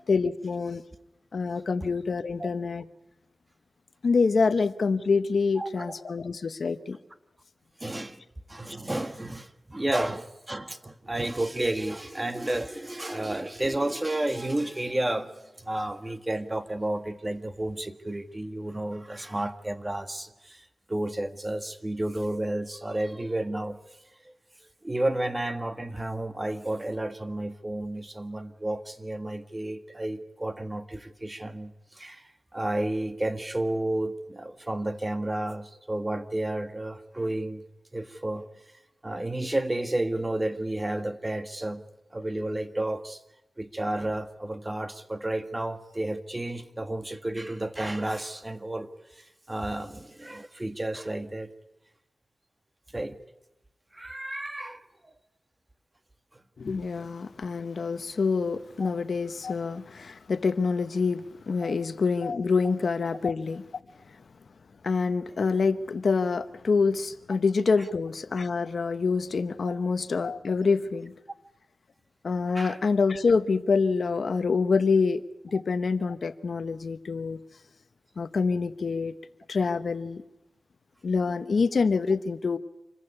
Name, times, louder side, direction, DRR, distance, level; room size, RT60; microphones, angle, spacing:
voice 1, 0.1-0.8 1.3-2.8 4.0-7.0 56.6-63.7 64.8-71.1 72.2-77.4 78.2-79.1 79.5-80.2 81.0-82.6, left 4 dB, 75° left, 12 dB, 1.0 m, -26 dB
voice 2, 5.6-5.9 7.8-8.2 8.5-23.8 24.2-24.3 24.8-37.6 37.9-38.4 39.0-41.8 42.1-43.2 43.6-51.5 52.9-53.2 53.9-55.1 58.8-58.9 61.6-61.8 69.6-69.8 72.5-72.8, right 1 dB, 25° right, 9 dB, 1.7 m, -31 dB
27.0 x 15.0 x 9.8 m, 0.94 s
cardioid pair, 55°, 0 cm